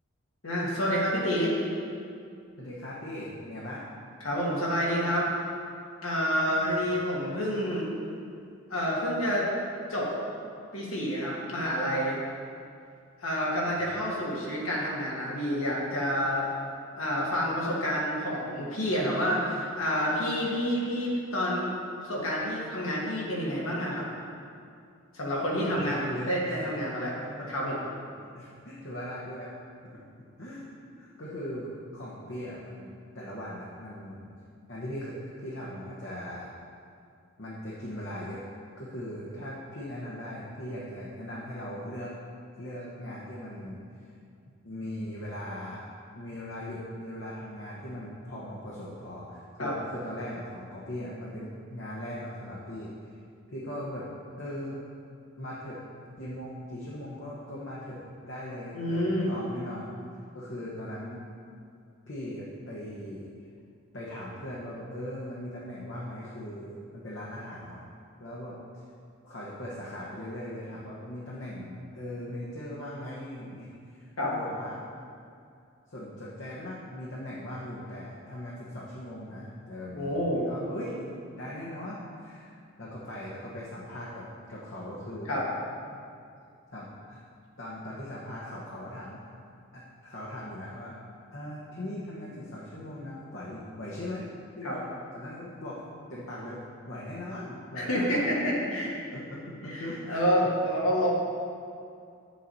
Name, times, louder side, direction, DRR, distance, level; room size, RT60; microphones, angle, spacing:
voice 1, 0.4-1.5 4.2-5.3 6.0-7.9 8.7-9.5 9.9-10.1 10.7-12.2 13.2-16.5 17.0-21.7 22.0-24.1 25.1-27.1 27.5-27.8 49.6-49.7 58.7-59.3 74.2-74.4 79.9-80.4 85.3-85.5 94.6-94.8 97.8-98.9 99.7-101.1, equal, 85° left, -4 dB, 2.0 m, -28 dB
voice 2, 2.6-3.8 6.5-6.9 13.6-14.0 25.6-26.5 27.4-27.5 28.3-29.5 29.8-29.9 30.4-30.6 31.0-34.4 34.7-36.5 37.4-38.4 38.8-42.1 42.6-43.8 44.6-52.9 53.5-54.0 54.4-54.8 55.4-55.8 56.2-59.9 60.3-61.2 62.1-63.3 63.9-67.8 68.2-68.8 69.2-74.8 75.9-85.3 86.7-87.2 87.6-89.3 89.7-90.9 91.3-94.3 94.6-94.8 95.1-95.8 96.1-98.3 99.1-100.2 101.0-101.1, left 1 dB, 60° left, -7 dB, 1.2 m, -39 dB
8.6 x 7.3 x 4.2 m, 2.4 s
head